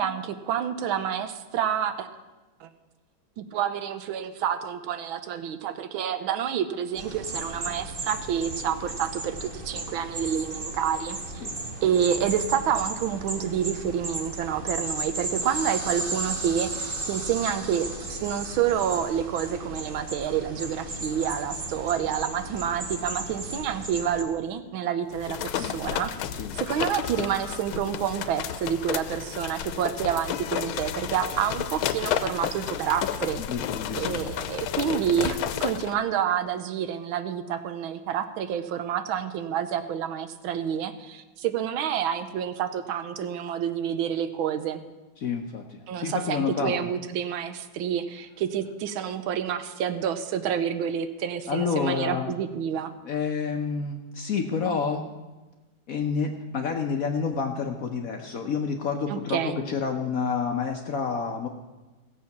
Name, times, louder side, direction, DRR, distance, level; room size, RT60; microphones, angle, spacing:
voice 1, 0.0-2.1 2.6-2.7 3.4-11.4 11.8-26.1 26.5-33.4 33.9-44.8 45.9-52.9 59.1-59.6, right 9 dB, 80° right, 10 dB, 1.5 m, -28 dB
sound 1, 7.0-24.2, right 2 dB, 30° right, 1.3 m, -35 dB
sound 2, 25.1-35.9, left 10 dB, 85° left, 1.5 m, -32 dB
voice 2, 33.4-34.2 45.2-46.7 51.5-52.3 53.0-55.0 55.9-61.5, left 5 dB, 60° left, 4 dB, 1.0 m, -29 dB
16.0 x 7.5 x 5.9 m, 1.1 s
omnidirectional pair, 2.2 m